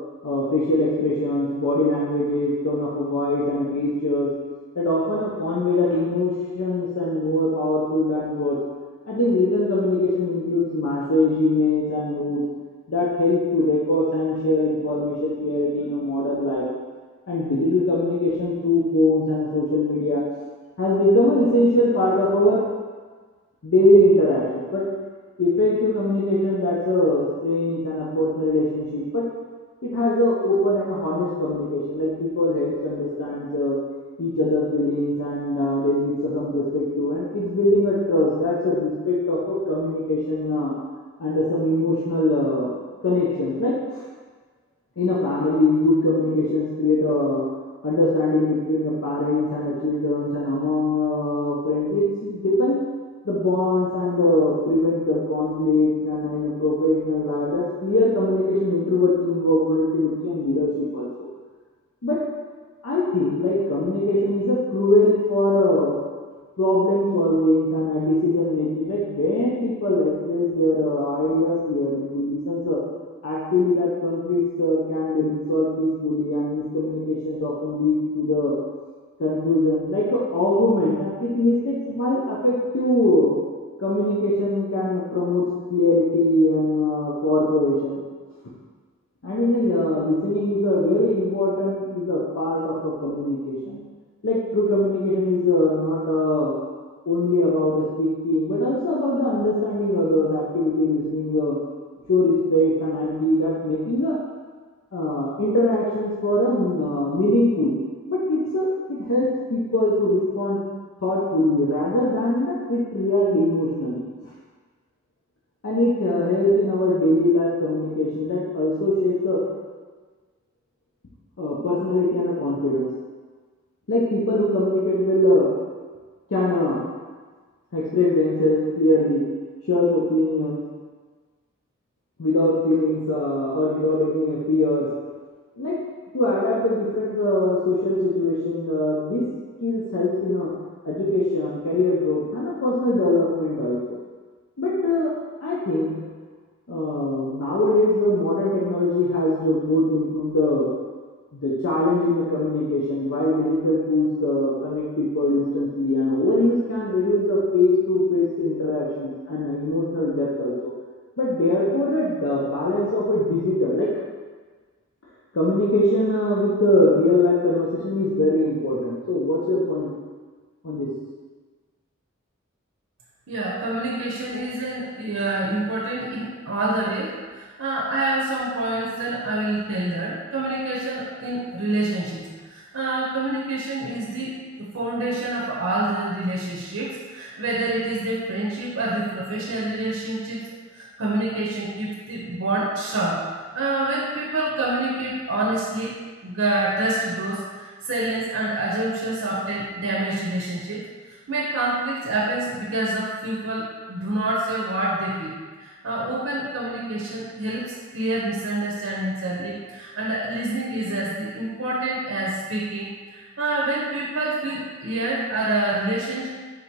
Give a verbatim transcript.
uh, facial expressions, body languages, tone of a voice, and a gestures that often uh, convey the emotions and more powerful than words. I think written communication includes message, emails, and notes that help to records and share information clarity in a modern life. And digital communication through phones and social media has become an essential part of our daily interactions. But effective communication, that's a strength and a personal relationship, but it has a open and a honest communication, like people helps understands uh, each other feelings, and uh, they needs uh, some perspective, and it's building a trust, that's a respect of a communication, uh, and uh, some emotional uh, connections. Like in a families, good communications create a understanding between the parents and the children and among uh, friends. It's depend the bonds and the prevents the conflicts, and in a professional life, that's clear communication improve a teamwork, productivity, and leadership also. But I think like communication is a cruel for uh, problem solving and uh, decision making. Like when people express their uh, ideas clearly to listen uh, actively, that conflicts uh, can be resolved peacefully, and miscommunications often lead to the confusion, like uh, argument, and its mistakes. While effective communication can promote clarity and uh, cooperation. And in a, uh, listening is a very important is a part of a communication. Like true communication is uh, not uh, only about uh, speaking, but also about the understanding others activity. Listening uh, show respect and empathy, that's making a uh, interactions for a mm, uh, meaningful. But it's a, it helps people to respond thoughtfully rather than that it react emotionally. And it uh, helps in our daily life communication, that also shapes a, uh personality and a confidence. Like people who communicate well uh, can uh, express themselves clearly, share opinions without feelings uh, or without any uh, fears, like to adapt to different uh, social situations. Uh, these skills helps in uh, education, career growth, and a personal development also. But uh, I think uh, nowadays the modern technology has uh, both improved the the challenge in a communication. While digital tools uh, connect people instantly, and overuse can reduce the face-to-face interactions and uh, emotional depth also. But therefore, the, the balance of a digital, like communication uh, with the real life conversation, is very important. So, what's your point on this? Yeah, communication is uh, uh, important in all the way. Uh, I have some points, then I will tell that. Communication in relationships. Uh, communication is the foundation of all the relationships, whether it is the friendship or the professional relationships. Communication keeps the bond strong. Uh, when people communicate honestly, g- trust grows. Silence and assumptions often damage relationships. May conflicts happens because of people do not say what they feel. Uh, open communication helps clear misunderstandings early, and listening is as important as speaking. Uh, when people feel heard, or a relation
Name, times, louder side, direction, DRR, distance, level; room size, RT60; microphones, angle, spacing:
voice 1, 0.2-4.3 4.8-8.6 9.1-12.4 12.9-16.6 17.3-20.2 20.8-22.6 23.6-24.8 25.4-29.2 29.8-33.8 34.2-40.7 41.2-42.7 43.0-44.0 45.0-47.4 47.8-52.8 53.2-61.3 62.0-62.2 62.8-66.0 66.6-72.8 73.2-78.5 79.2-83.4 83.8-88.0 89.2-93.8 94.2-96.5 97.1-101.6 102.1-104.2 104.9-107.8 108.1-110.6 111.0-114.0 115.6-119.4 121.4-122.9 123.9-125.5 126.3-126.8 127.7-129.2 129.7-130.6 132.2-134.9 135.6-135.8 136.1-139.3 139.6-140.5 140.8-144.0 144.6-145.1 145.4-146.0 146.7-150.7 151.3-160.7 161.2-163.9 165.3-169.9 170.6-170.9, left 1 dB, 75° left, -6 dB, 0.6 m, -22 dB
voice 2, 173.3-190.5 190.7-193.2 193.5-200.8 201.3-216.3, right 2 dB, 75° right, -4 dB, 0.6 m, -27 dB
3.8 x 2.8 x 4.4 m, 1.4 s
head